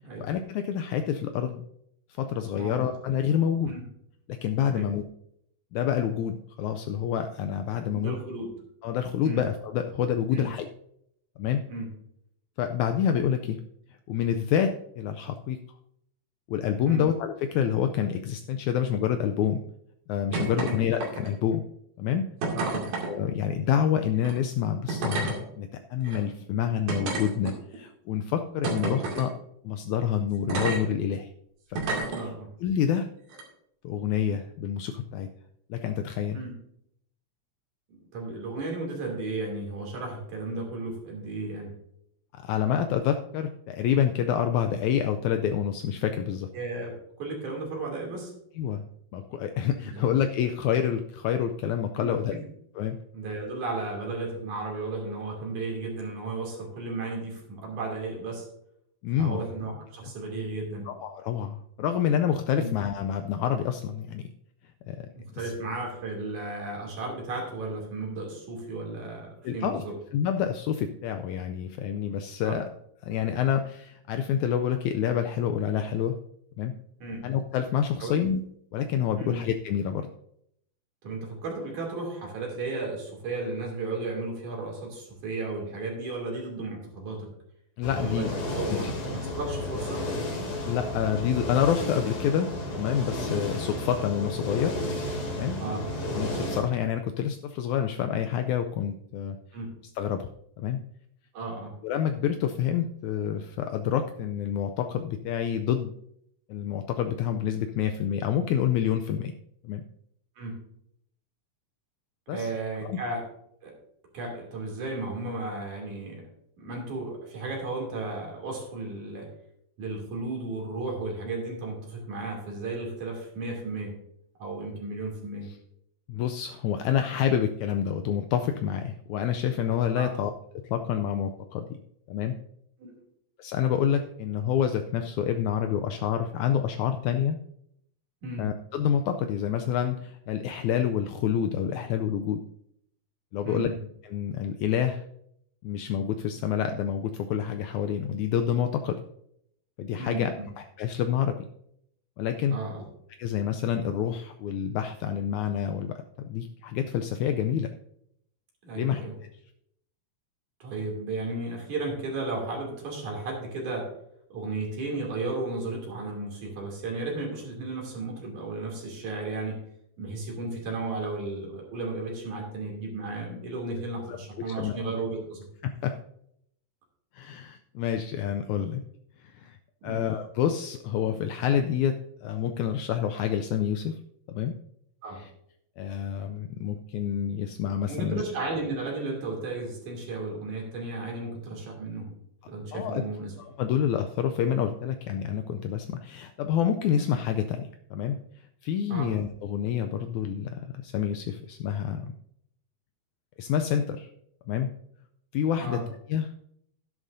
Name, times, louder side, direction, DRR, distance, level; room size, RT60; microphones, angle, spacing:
voice 1, 0.2-1.6 2.2-3.7 4.3-5.0 5.7-8.1 8.8-10.7 11.4-11.6 12.6-13.6 14.1-15.6 16.5-19.6 20.1-21.6 22.0-22.3 23.0-29.3 29.6-31.3 31.7-31.8 32.2-32.3 32.6-33.1 33.8-35.3 35.7-36.4 42.4-46.5 48.6-48.8 49.1-52.4 52.8-53.0 59.0-59.4 60.9-64.2 64.9-65.1 65.4-65.5 69.4-72.7 73.0-76.2 76.6-76.7 77.2-78.4 78.7-80.1 87.8-88.3 88.7-88.8 90.7-94.8 95.4-95.6 96.1-99.4 100.0-100.3 100.6-100.8 101.8-105.9 106.5-109.3 109.6-109.8 112.3-112.5 112.8-113.0 125.5-125.6 126.1-130.3 130.6-131.8 132.1-132.3 133.4-137.4 138.4-142.4 143.3-143.7 144.1-145.0 145.6-149.0 149.8-150.4 150.8-151.5 152.2-152.6 153.2-157.7 158.7-159.0 174.1-174.2 174.5-174.8 175.6-176.0 177.1-178.8 179.2-179.6 179.8-184.0 184.3-184.5 185.1-185.3 185.8-188.2 192.7-193.0 193.4-198.2 198.6-202.1 203.4-204.1 204.5-204.7 205.3-205.8 206.1-206.3, left 9 dB, 85° left, 6 dB, 1.6 m, -28 dB
voice 2, 7.9-8.5 9.2-9.4 10.3-10.5 11.7-11.9 16.9-17.0 20.6-20.8 22.5-22.9 28.7-28.9 32.1-32.5 36.3-36.5 37.9-41.7 46.5-46.9 47.2-48.3 49.8-50.1 52.0-52.4 53.1-58.5 59.2-60.9 62.6-62.7 65.2-69.9 72.4-72.6 77.0-77.2 78.0-78.3 79.2-79.4 81.0-87.3 87.9-90.3 95.6-95.9 99.5-99.7 101.3-101.8 110.4-110.6 112.3-113.2 113.6-113.8 114.1-116.3 116.6-119.3 119.8-124.0 124.4-125.5 130.0-130.1 132.8-132.9 138.2-138.5 143.4-143.8 150.0-150.5 152.5-152.8 158.6-159.1 160.6-163.9 164.3-169.6 170.0-175.4 179.8-180.0 185.0-185.2 187.9-192.1 192.5-193.3 198.9-199.2 205.6-205.8, right 2 dB, 60° right, 0 dB, 4.1 m, -34 dB
sound 1, 20.3-20.7 21.0-21.4 22.4-23.1 24.2-24.3 24.9-25.4 26.0-26.2 26.9-27.8 28.6-29.3 30.5-30.8 31.7-32.2 33.3-33.4, right 3 dB, 80° right, 4.1 m, -30 dB
sound 2, 87.8-96.6, left 1 dB, 60° left, 3.9 m, -32 dB
12.0 x 11.0 x 2.6 m, 0.73 s
omnidirectional pair, 3.9 m